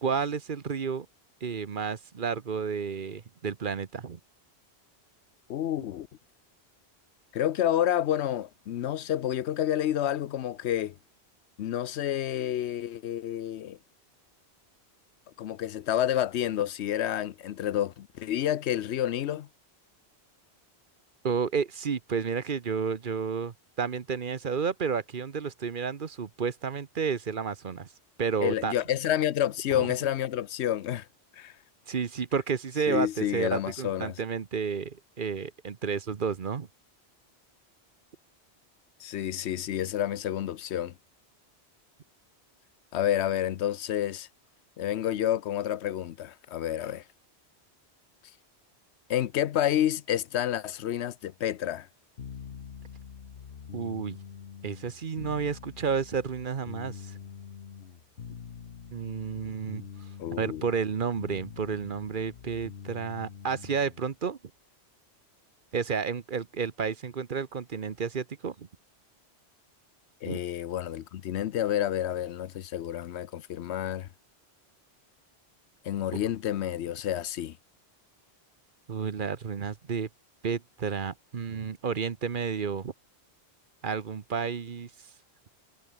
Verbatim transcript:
¿Cuál es el río eh, más largo de, del planeta? Uh, Creo que ahora, bueno, no sé, porque yo creo que había leído algo como que no sé, como que se estaba debatiendo si eran entre dos. Diría que el río Nilo. Oh, eh, sí, pues mira que yo, yo también tenía esa duda, pero aquí donde lo estoy mirando supuestamente es el Amazonas. Pero El, ta- yo, esa era mi otra opción, esa era mi otra opción. sí, sí, porque sí se Sí, debate, se sí, el debate Amazonas. constantemente eh, entre esos dos, ¿no? Sí, sí, sí, esa era mi segunda opción. A ver, a ver, entonces vengo yo con otra pregunta. A ver, a ver. ¿En qué país están las ruinas de Petra? Uy, esa sí no había escuchado esas ruinas jamás. Mm, a ver, Uh, por el nombre, por el nombre Petra. ¿Asia de pronto? O sea, en- el, el país se encuentra en el continente asiático. eh, bueno, del continente, a ver, a ver, a ver, no estoy seguro, déjame confirmar. En Oriente Medio, o sea, sí. Uy, las ruinas de Petra. Mm, Oriente Medio. ¿Algún país?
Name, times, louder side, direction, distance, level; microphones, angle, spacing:
voice 1, 0.0-1.1 1.4-4.2 21.2-27.9 28.2-28.7 29.7-29.9 31.9-36.7 53.7-54.2 54.6-57.1 58.9-59.9 60.4-64.4 65.7-68.7 70.2-70.4 78.9-80.1 80.4-82.9 83.8-84.9, right 6 dB, 55° right, 1.1 m, -31 dB
voice 2, 5.5-6.1 7.3-11.0 11.6-13.8 15.4-19.5 28.4-31.1 31.4-31.5 32.9-34.2 39.0-40.9 42.9-44.3 44.8-47.0 49.1-51.9 60.2-60.7 70.2-74.1 75.8-77.6, left 11 dB, 90° left, 1.0 m, -29 dB
sound 1, 52.2-64.1, left 7 dB, 70° left, 1.4 m, -45 dB
omnidirectional pair, 1.1 m